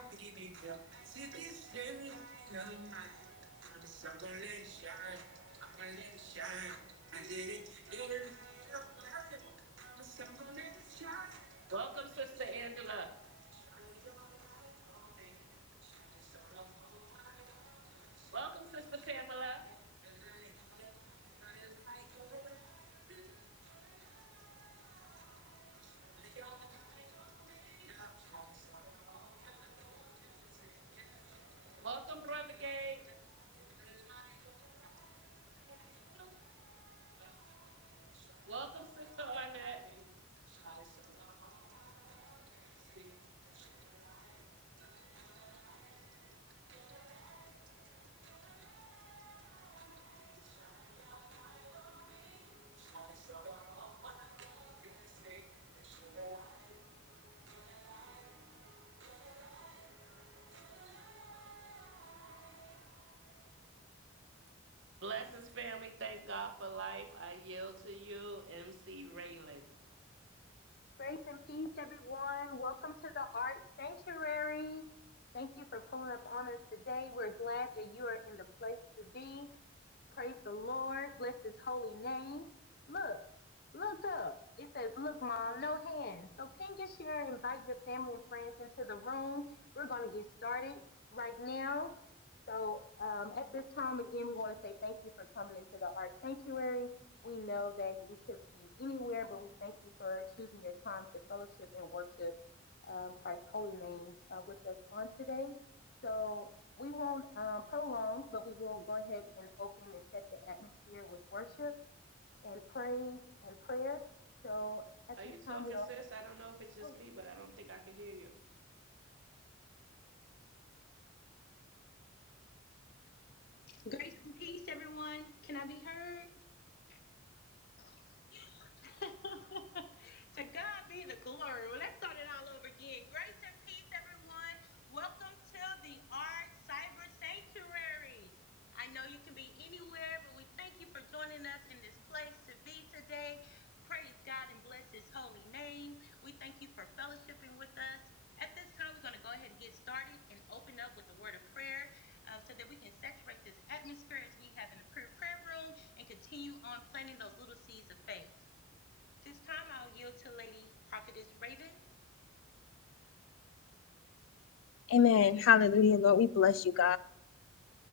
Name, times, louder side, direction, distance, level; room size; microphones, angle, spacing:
voice 1, 0.0-64.2 65.0-69.8 115.1-118.3, right 4 dB, 75° right, 1.4 m, -49 dB
voice 2, 71.0-74.8 75.3-79.5 80.1-82.5 82.9-83.2 83.7-89.4 89.7-90.8 91.1-91.9 92.5-96.9 97.2-102.3 102.8-105.5 106.0-106.5 106.8-111.7 112.4-114.0 114.4-115.2 115.5-115.9 116.8-116.9 123.7-126.3 126.9-127.0 128.3-128.4 128.8-129.6 130.0-134.6 134.9-138.3 138.7-146.5 146.8-148.0 148.4-158.3 159.2-161.8, left 3 dB, 50° left, 0.8 m, -43 dB
voice 3, 164.9-167.0, left 8 dB, 85° left, 0.3 m, -25 dB
11.0 x 6.4 x 5.1 m
head